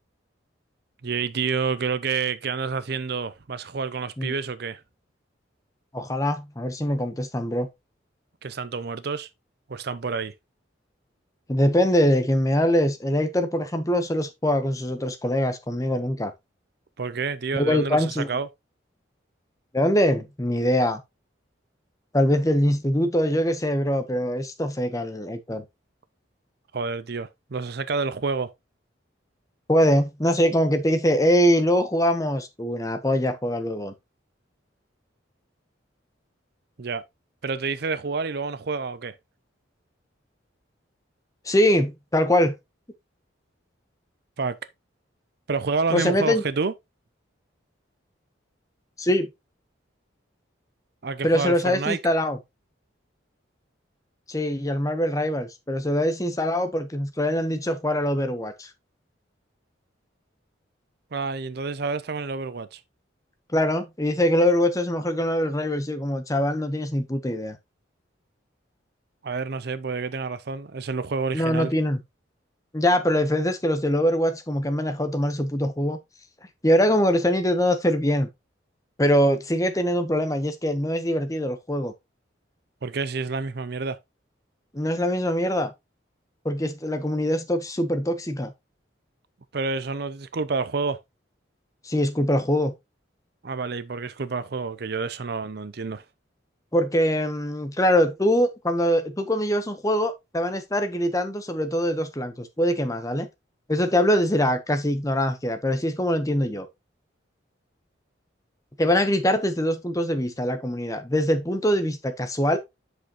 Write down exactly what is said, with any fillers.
Y ahí, tío, ¿qué, lo que, qué andas haciendo? ¿Vas a jugar con los Mm, pibes o qué? Ojalá, a ver si me contestan, bro. ¿Que están todos muertos? ¿O están por ahí? Depende de quién me hables. El Héctor, por ejemplo, solo juega con sus otros colegas, conmigo nunca. ¿Por qué, tío? ¿De Luego el dónde los has Panchi. sacado? ¿De dónde? Ni idea. Tal vez del instituto, yo qué sé, bro, pero esto feca el Héctor. Joder, tío. Los has sacado del juego. Puede, no sé, como que te dice, hey, luego jugamos. Una polla juega luego. Ya. ¿Pero te dice de jugar y luego no juega o qué? Sí, tal cual. Fuck. ¿Pero juega los Pues se mismos juegos meten, que tú? sí, ¿A qué pero juega se el los ha Fortnite? desinstalado. Sí, y al Marvel Rivals, pero se lo ha desinstalado porque sus colegas le han dicho jugar al Overwatch. Ah, y entonces ahora está con el Overwatch. Claro, y dice que el Overwatch es mejor que el Marvel Rivals, y yo como chaval no tienes ni puta idea. A ver, no sé, puede que tenga razón. Es el juego No, no original. tienen. Ya, pero la diferencia es que los del Overwatch como que han manejado tomar su puto juego. Y ahora como que lo están intentando hacer bien. Pero sigue teniendo un problema y es que no es divertido el juego. ¿Por qué? Si es la misma mierda. No es la misma mierda. Porque est- la comunidad es tox- súper tóxica. Pero eso no es culpa del juego. Sí, es culpa del juego. Ah, vale, ¿y por qué es culpa del juego? Que yo de eso no, no entiendo. Porque, mm, claro, tú cuando, tú cuando llevas un juego te van a estar gritando sobre todo de dos flancos. Puede que más, ¿vale? Eso te hablo desde la casi ignorancia, pero así es como lo entiendo yo. Te van a gritar desde dos puntos de vista la comunidad. Desde el punto de vista casual,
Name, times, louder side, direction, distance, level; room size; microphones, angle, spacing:
voice 1, 1.0-4.8 8.4-9.3 9.7-10.3 17.0-18.5 26.7-28.5 36.8-37.0 37.4-39.1 44.4-44.6 45.5-46.7 51.0-52.0 61.1-62.8 69.2-71.7 82.8-84.0 89.5-91.0 93.4-96.0, right 4 dB, 55° right, 0.6 m, -28 dB
voice 2, 5.9-7.7 11.5-16.3 17.5-18.3 19.7-21.0 22.1-25.6 29.7-33.9 41.4-42.5 45.9-46.4 49.0-49.3 51.2-52.4 54.3-58.7 63.5-67.6 71.3-72.0 72.7-76.0 76.6-78.3 79.0-81.9 84.7-85.7 86.4-88.5 91.8-92.7 96.7-103.3 103.7-106.7 108.8-112.6, equal, 15° left, 0.9 m, -23 dB
7.8 x 6.4 x 3.0 m
head